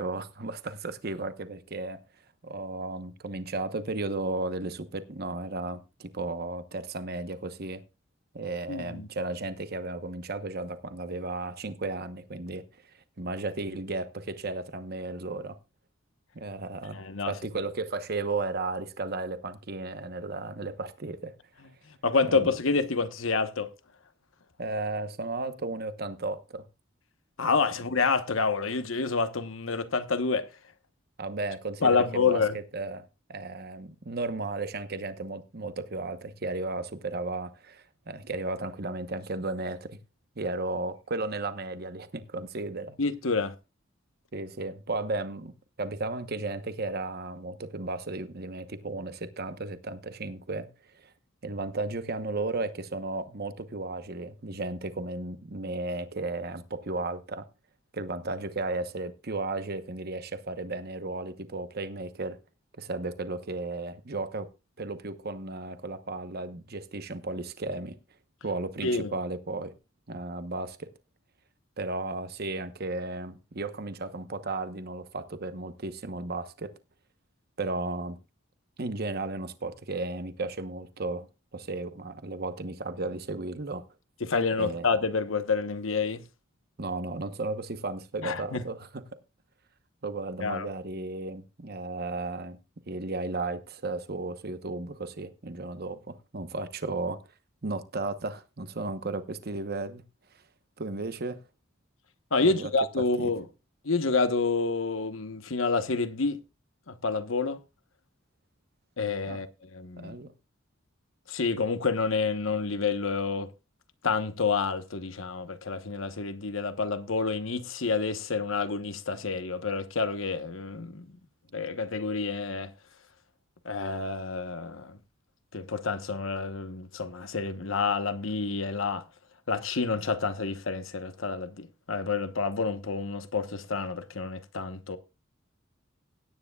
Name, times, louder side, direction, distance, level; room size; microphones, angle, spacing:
voice 1, 0.0-2.0 2.4-7.8 8.3-12.6 13.2-15.6 16.3-21.3 22.2-22.5 24.6-26.7 31.2-40.0 40.4-43.0 44.3-50.7 50.9-51.1 51.4-57.5 57.9-62.4 62.8-64.5 64.8-68.0 68.4-69.7 70.1-70.9 71.8-76.7 77.6-78.2 78.8-81.3 81.5-83.8 84.6-84.9 86.8-89.0 90.0-92.6 92.9-97.2 97.6-100.0 100.8-101.4 102.4-102.7 103.2-103.3 109.3-109.4 110.0-110.3, right 2 dB, 50° right, 1.0 m, -34 dB
voice 2, 8.7-9.1 16.9-17.3 22.0-23.7 27.4-30.5 31.8-32.6 43.0-43.5 68.8-69.1 84.2-86.2 88.2-88.6 90.4-90.7 102.3-103.4 103.8-106.4 106.9-107.6 109.0-109.5 109.7-110.2 111.3-113.5 114.0-121.0 121.5-122.7 123.6-125.0 125.5-129.0 129.5-135.0, left 4 dB, 85° left, 1.1 m, -28 dB
17.5 x 9.6 x 2.3 m
head